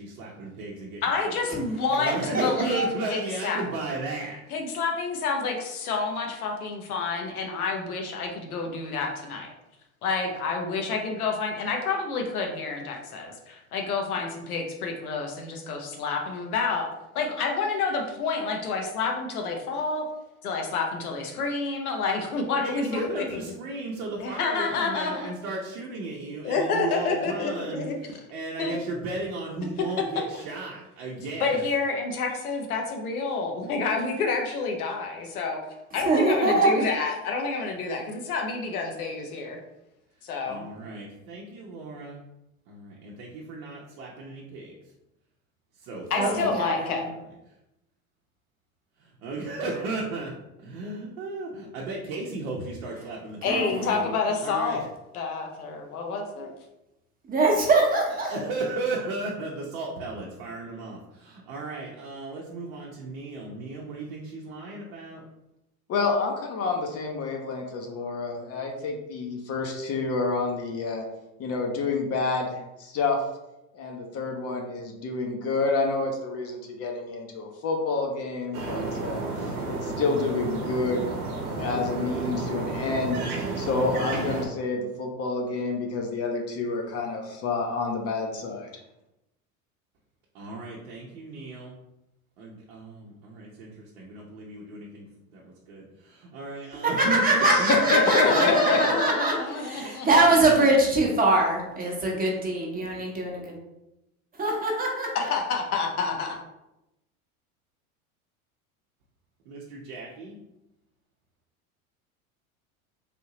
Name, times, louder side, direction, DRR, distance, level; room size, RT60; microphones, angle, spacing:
voice 1, 0.0-1.4 2.0-4.4 22.6-31.6 40.4-42.2 42.7-44.7 45.8-46.5 49.0-50.3 50.6-54.0 54.4-54.8 58.2-65.2 90.3-91.8 92.4-98.9 99.7-100.0 109.5-110.4, right 3 dB, 60° right, -3 dB, 0.8 m, -35 dB
voice 2, 1.0-3.6 4.5-9.5 10.0-16.9 17.1-20.1 20.4-23.4 24.2-25.3 26.4-28.0 28.6-28.7 31.4-35.6 35.9-39.6 40.2-40.7 46.1-47.1 53.4-54.8 55.1-56.5 98.1-100.1 105.1-106.4, left 4 dB, 85° left, 2 dB, 0.8 m, -28 dB
voice 3, 35.9-36.7 46.1-47.1 53.4-54.2 57.2-58.3 96.8-103.4 104.4-105.3, right 2 dB, 20° right, -1 dB, 0.9 m, -23 dB
voice 4, 65.9-71.1 71.4-73.2 73.7-81.1 81.6-88.7 97.4-99.0, left 3 dB, 35° left, 2 dB, 0.7 m, -28 dB
Suburb Soundscape, 78.5-84.5, right 3 dB, 85° right, 0.9 m, -31 dB
3.4 x 2.6 x 2.9 m, 0.90 s
hypercardioid pair, 90°, 43 cm